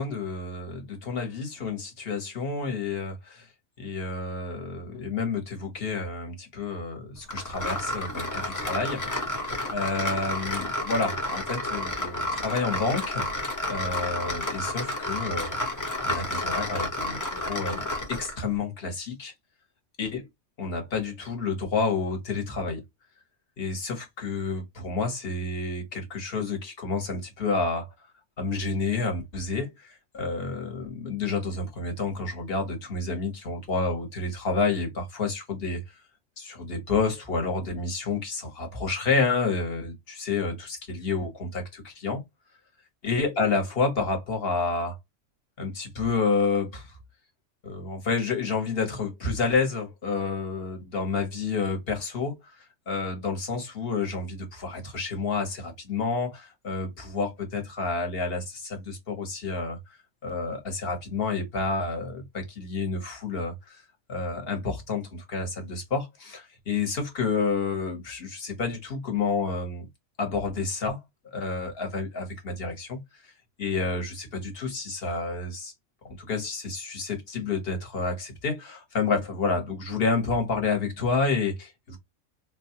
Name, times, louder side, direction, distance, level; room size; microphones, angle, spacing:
voice 1, 0.0-3.5 3.8-9.0 9.7-13.2 13.6-15.5 16.0-19.3 20.0-20.3 20.6-22.8 23.6-27.9 28.4-35.8 36.4-42.2 43.0-44.9 45.6-46.9 47.6-59.8 60.2-63.8 64.1-69.9 70.2-71.0 71.3-73.3 73.6-75.7 76.0-82.0, left 4 dB, 45° left, 1.2 m, -29 dB
sound 1, 7.3-18.4, left 1 dB, 25° left, 0.4 m, -31 dB
4.1 x 2.3 x 2.8 m
omnidirectional pair, 1.5 m